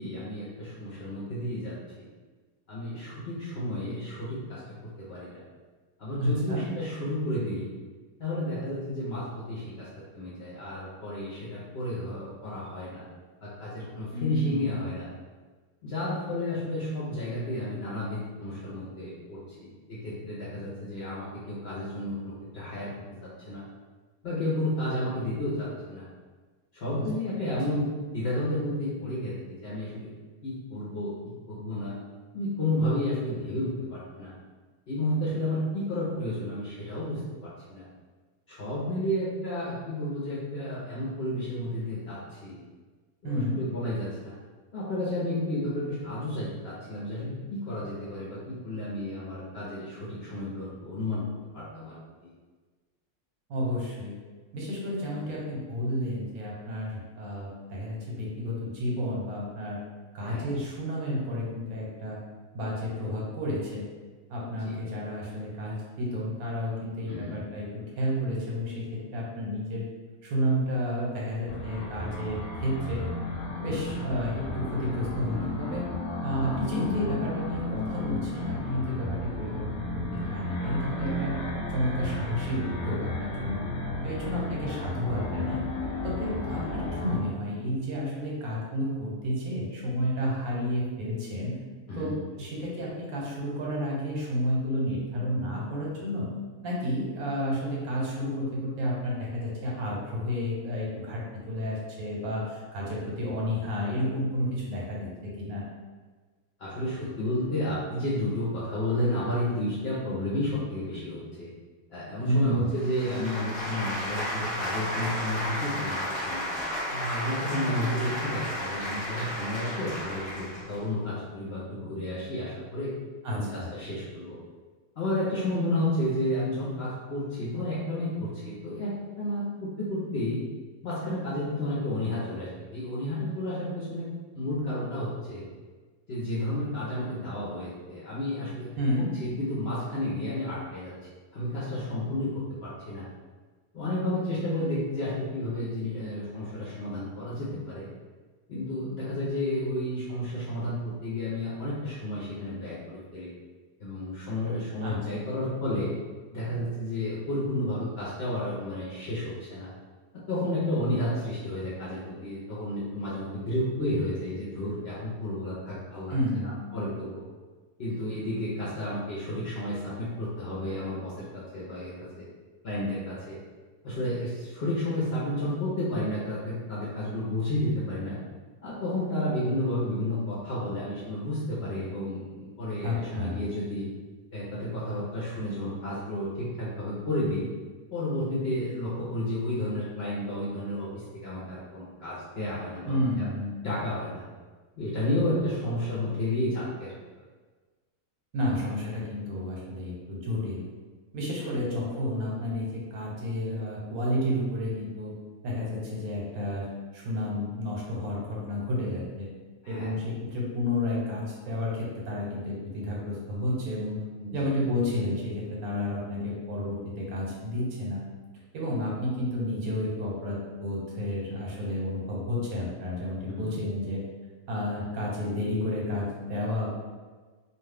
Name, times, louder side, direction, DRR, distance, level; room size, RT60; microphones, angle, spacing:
voice 1, 0.0-2.1 2.7-4.6 5.0-5.4 6.0-7.7 8.2-9.9 10.1-13.0 13.4-15.1 15.8-22.9 23.5-23.7 24.2-26.1 26.7-27.9 28.1-30.1 30.4-31.1 31.5-31.9 32.3-34.3 34.9-37.9 38.5-42.6 43.2-44.3 44.7-51.2 51.5-52.3 55.3-55.4 60.2-60.5 64.6-64.7 67.1-67.3 73.7-74.0 84.1-84.6 86.5-86.8 91.9-92.1 106.6-111.5 111.9-116.5 116.9-122.9 123.3-124.4 125.0-128.9 129.2-130.4 130.8-134.1 134.3-135.4 136.1-138.7 139.0-140.9 141.3-143.0 143.7-147.9 148.5-153.3 153.8-155.9 156.3-159.7 160.3-166.1 166.4-167.1 167.8-172.2 172.6-173.4 173.8-178.2 178.6-183.9 184.3-187.5 187.9-190.9 191.2-193.3 193.6-194.2 194.8-196.9 209.6-209.9 214.2-214.5 223.3-223.5, left 1 dB, 55° left, -8 dB, 0.7 m, -31 dB
voice 2, 6.2-6.6 14.1-14.8 26.9-27.0 43.2-43.6 53.5-54.2 54.5-59.8 60.1-62.2 62.5-63.8 64.3-69.8 70.2-73.0 73.6-75.8 76.2-81.4 81.7-83.7 84.0-85.6 86.0-91.6 92.0-96.3 96.6-101.2 101.5-105.6 112.2-112.7 123.2-123.7 138.7-139.1 154.8-155.0 166.1-166.6 182.8-183.4 192.8-193.5 198.3-200.6 201.1-205.1 205.4-206.7 206.9-209.3 209.7-214.0 214.3-218.0 218.5-224.0 224.5-226.7, left 1 dB, 70° right, -3 dB, 1.2 m, -31 dB
sound 1, 71.5-87.2, left 1 dB, 75° left, 1.0 m, -33 dB
sound 2, 112.7-120.8, equal, 30° left, 1.2 m, -33 dB
2.5 x 2.3 x 3.3 m, 1.4 s
omnidirectional pair, 1.6 m